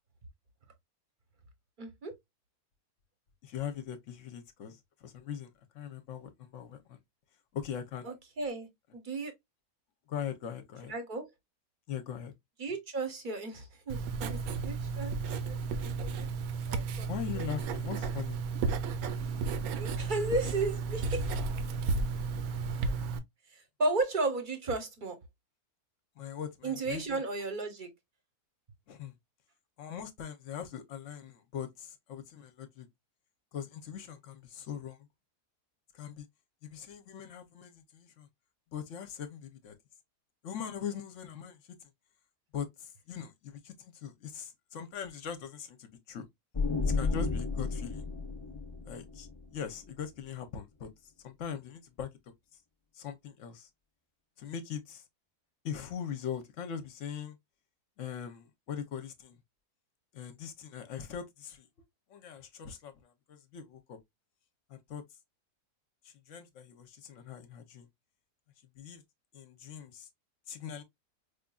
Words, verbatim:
Mm-hmm. If you have it there, please read it because for some reason I can't remember what number we're on. Okay, I can. Okay. Do you Go ahead, go ahead, go should ahead. I go? Yeah, go ahead. Do you trust your in- intuition over Why are effort? you laughing? What's funny? Because this is me. But which one would you trust more? My what? My Intuition intuition? or your logic? Hmm. Uh, most times they have to align, but I would say my logic. Because intuition can be so wrong. It can be, you be saying women have women's intuition, but you have seven baby daddies. The woman always knows when a man is cheating. But, you know, you be cheating too. It's Sometimes it just doesn't seem to be true. It can just be a gut feeling. Like, yes, a gut feeling happens, but sometimes you need to back it up with something else to make it a full result. You can't just be saying, um, what do you call this thing? Uh, this thing, I, I felt this way. One guy has chop slap now because his babe woke up and thought she dreamt that he was cheating on her in her dream. And she believed in dreams signal.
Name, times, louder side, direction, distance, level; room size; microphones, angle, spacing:
voice 1, 1.8-2.1 8.0-8.7 8.9-9.3 10.9-11.3 12.6-15.1 15.4-16.3 16.7-17.1 17.4-17.5 19.7-21.4 23.5-25.2 26.6-27.9, right 2 dB, 40° right, 0.8 m, -34 dB
voice 2, 3.4-7.0 7.5-8.1 10.1-10.9 11.9-12.3 17.1-18.4 22.9-23.1 26.2-27.2 28.9-29.1 29.8-32.9 33.5-35.1 35.9-36.3 36.6-38.3 38.7-39.7 40.4-41.9 42.5-46.3 46.8-48.0 48.8-49.3 49.5-50.9 51.2-52.1 52.9-53.7 54.4-55.0 55.6-57.4 58.0-59.4 60.1-61.7 62.1-64.0 64.7-65.0 66.0-67.9 68.8-69.0 69.3-70.1 70.5-70.8, left 8 dB, 60° left, 0.9 m, -41 dB
Writing, 13.9-23.2, right 4 dB, 75° right, 1.0 m, -33 dB
sound 1, 46.5-50.2, left 4 dB, 35° left, 0.4 m, -33 dB
4.9 x 2.5 x 2.2 m
omnidirectional pair, 1.6 m